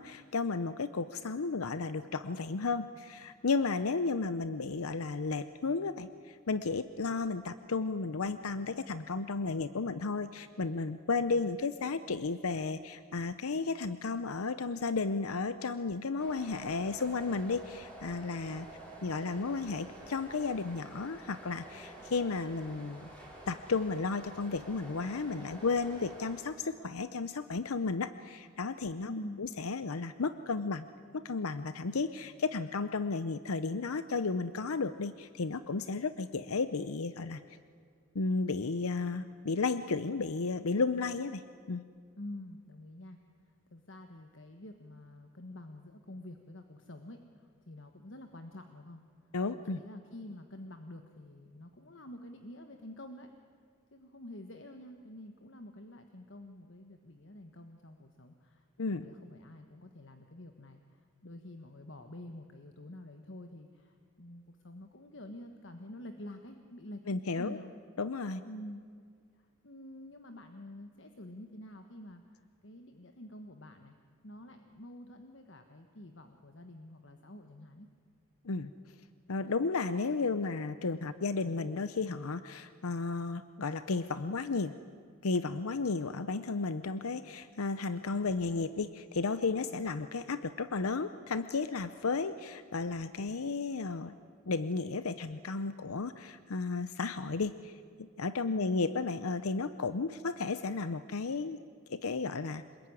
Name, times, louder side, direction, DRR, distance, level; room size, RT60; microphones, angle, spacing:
voice 1, 0.0-18.7 19.0-23.1 23.5-29.1 29.4-30.9 31.1-37.4 38.1-41.4 41.7-41.8 49.3-49.8 58.8-59.1 67.1-67.6 68.0-68.4 78.4-78.7 79.3-84.8 85.2-94.1 94.5-101.6 101.9-102.6, left 4 dB, 85° left, 13 dB, 0.7 m, -33 dB
sound 1, 16.2-26.4, right 1 dB, 5° left, 5.2 m, -49 dB
voice 2, 29.0-29.4 42.2-43.2 43.7-49.0 49.5-53.3 53.9-67.7 68.4-68.8 69.4-73.9 74.2-77.9 98.5-98.9, left 1 dB, 60° left, 6 dB, 1.4 m, -48 dB
26.5 x 21.0 x 9.8 m, 2.1 s
head